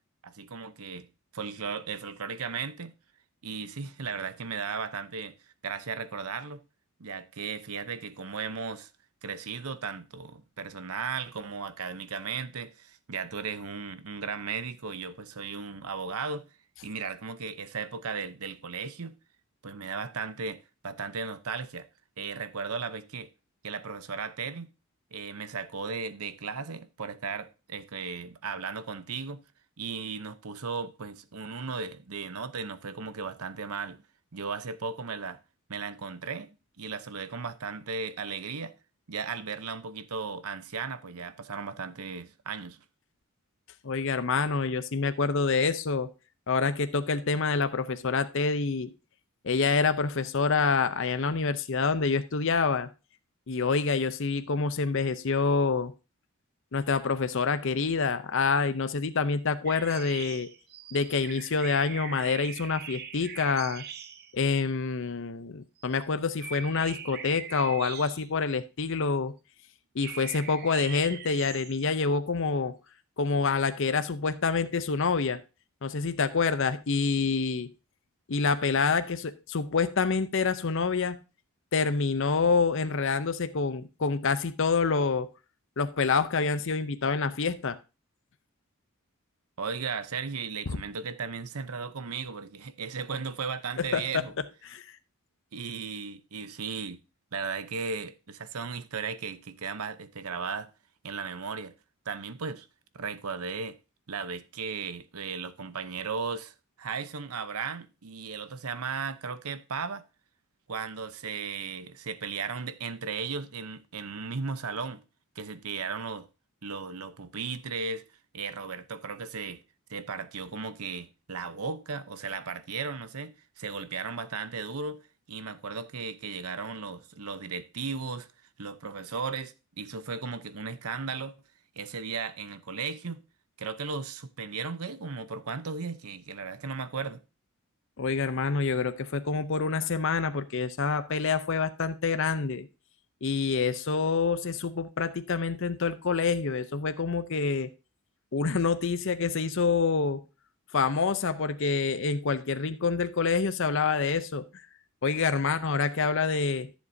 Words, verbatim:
así como que folclor- eh, folclóricamente. Y sí, la verdad es que me da bastante gracia recordarlo, ya que fíjate que como hemos crecido tanto personal como académicamente, ya tú eres un, un gran médico y yo pues soy un abogado, y mirar como que esa época del del colegio, pues me da bastante, bastante nostalgia. Eh, recuerdo la vez que, que la profesora Teddy eh, me sacó de, de clase por estar eh, que- hablando contigo, y nos puso pues un uno de, de nota y nos fue como que bastante mal. Yo hace poco me la, me la encontré y la saludé con bastante alegría. Ya al verla un poquito anciana, pues ya pasaron bastantes años. Oiga, hermano, yo sí me acuerdo de eso. Ahora que toca el tema de la profesora Teddy, ella era profesora allá en la universidad donde yo estudiaba. Y oiga, yo sí vi cómo se envejeció nuestra profesora querida. Ay, no sé si también te acuerdas de, de que a inicio de año Madera hizo una fiestica. en- no me acuerdo si fue en una discoteca o algo así por el estilo. Y fue ese poco de gente y Arenilla llevó como, como a la que era supuestamente su novia. No sé si te acuerdas. Y, y la pelada que su- supuestamente era su novia terminó enredándose con, con casi todos los los pelados que habían sido invitados en la fiesta. Oiga, Sergio, y le comento que también se enredó conmigo porque ese cuento fue bastante viejo. Y, y sí, la verdad es que esas son historias que, que quedan ba- este, grabadas en la memoria. También pues recordé la vez que eh, los compañeros Jason, Abraham y el otro se llama creo que Pava, cuando se, se pelearon de- entre ellos en, en un mismo salón, que se tiraron los, los, los pupitres. eh, Roberto creo que se, se partió como que la boca, o se la partieron, no sé, se golpearon bastante duro, y me acuerdo que, que llegaron los, los directivos, los profesores, y eso fue como que un escándalo ese día en el colegio. Creo que los suspendieron, ¿qué? Como por cuántos días, que, que la verdad es que no me acuerdo. Oiga, hermano, yo creo que fue como por una semana porque esa pelea fue bastante grande y eso se supo prácticamente en todo el colegio. Eso fue como que una noticia que se hizo famosa porque en cualquier rincón del colegio se hablaba de eso. Oiga, hermano, ahora que habla de,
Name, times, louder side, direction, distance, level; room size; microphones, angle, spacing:
voice 1, 0.2-2.9 3.4-5.3 5.6-6.6 7.0-8.9 9.2-16.5 16.8-19.2 19.6-21.9 22.2-23.3 23.6-24.7 25.1-29.4 29.8-34.0 34.3-35.4 35.7-38.7 39.1-42.8 89.6-94.3 95.5-97.0 97.3-100.7 101.0-101.7 102.1-102.7 102.9-103.8 104.1-110.1 110.7-115.0 115.4-116.3 116.6-118.0 118.3-119.6 119.9-125.0 125.3-128.3 128.6-131.4 131.8-133.2 133.6-137.2, right 5 dB, 75° right, 0.8 m, -36 dB
voice 2, 43.8-46.1 46.5-48.9 49.4-52.9 53.5-55.9 56.7-60.5 60.9-63.8 64.3-69.4 69.9-72.7 73.2-75.4 75.8-77.7 78.3-81.2 81.7-85.3 85.8-87.8 93.9-94.2 94.7-94.8 138.0-142.7 143.2-147.7 148.3-150.2 150.7-154.4 155.0-156.7, left 4 dB, 55° left, 0.6 m, -27 dB
sound 1, 59.7-64.3 65.8-66.0 66.4-68.6 70.0-71.9, right 8 dB, 45° right, 0.7 m, -42 dB
14.0 x 7.3 x 2.7 m
head